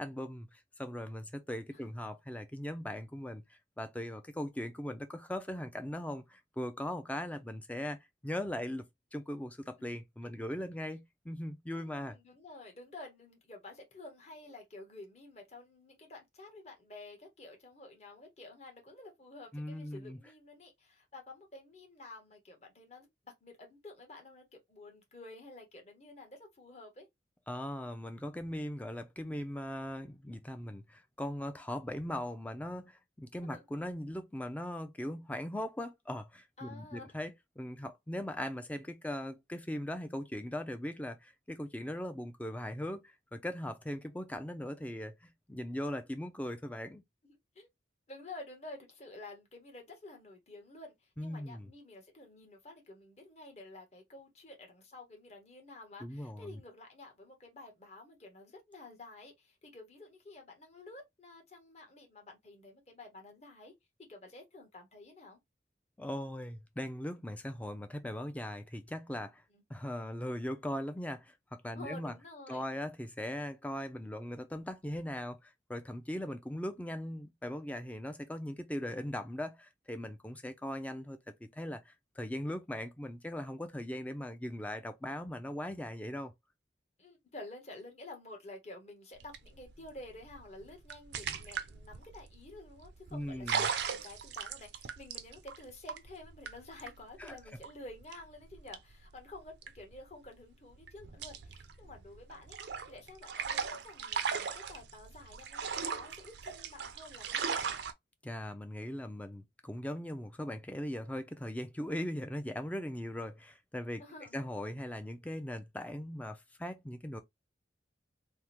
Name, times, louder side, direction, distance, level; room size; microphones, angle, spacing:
voice 1, 0.0-8.0 8.2-8.9 9.1-12.2 19.5-20.2 27.5-47.0 51.2-51.7 56.0-56.6 66.0-69.4 69.7-72.1 72.5-86.3 93.1-93.7 97.2-97.3 108.2-114.0 114.3-117.2, left 1 dB, 10° left, 0.3 m, -39 dB
voice 2, 11.7-27.1 33.4-33.6 36.6-37.1 47.2-47.7 48.1-63.7 64.0-65.4 69.5-69.6 71.7-72.7 87.0-102.6 102.9-107.7 114.0-114.4, left 2 dB, 35° left, 1.0 m, -51 dB
sound 1, 89.2-100.4 100.7-107.9, right 6 dB, 65° right, 0.5 m, -38 dB
3.5 x 2.1 x 2.9 m
head